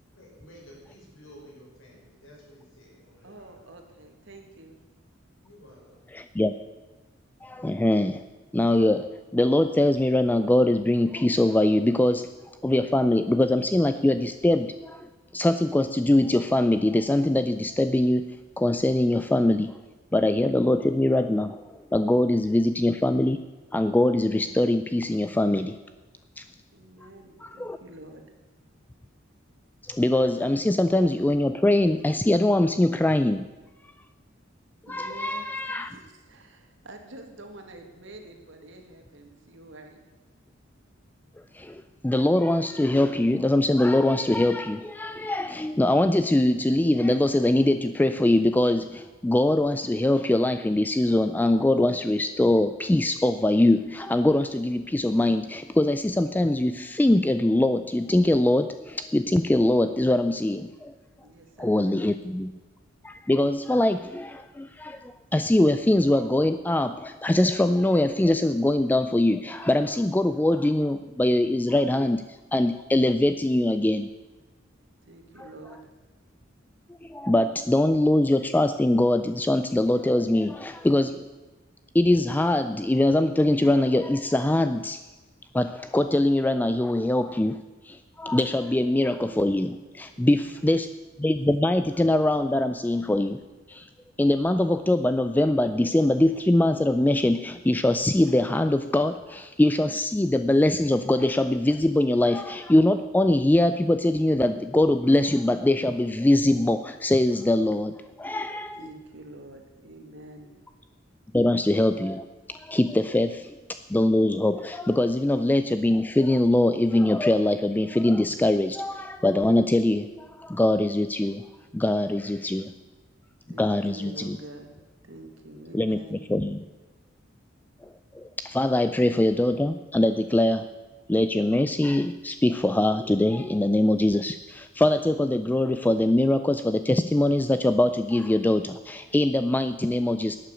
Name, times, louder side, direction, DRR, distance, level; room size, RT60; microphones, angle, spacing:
voice 1, 0.0-3.6 5.4-6.1, equal, 85° left, -3 dB, 5.5 m, -52 dB
voice 2, 3.2-4.8 26.7-28.3 34.9-40.0 61.2-62.1 75.1-75.9 90.1-90.8 108.8-110.5 123.5-124.8 125.0-126.2, right 2 dB, 70° right, 4 dB, 2.1 m, -46 dB
voice 3, 6.1-6.5 7.4-8.2 8.5-12.3 12.6-19.8 20.1-23.4 23.7-25.8 26.4-26.5 27.4-27.8 29.8-33.5 34.9-35.9 41.5-60.9 61.6-62.5 63.0-72.2 72.5-74.1 75.4-75.5 77.0-81.3 81.9-85.0 85.5-90.9 91.2-93.4 93.7-93.9 94.2-107.9 108.2-108.9 111.3-113.6 113.9-121.4 121.7-122.7 123.6-124.4 125.7-126.6 127.8-127.9 128.1-130.7 131.1-140.4, left 1 dB, 10° left, 10 dB, 0.3 m, -23 dB
12.0 x 9.0 x 8.1 m, 1.2 s
head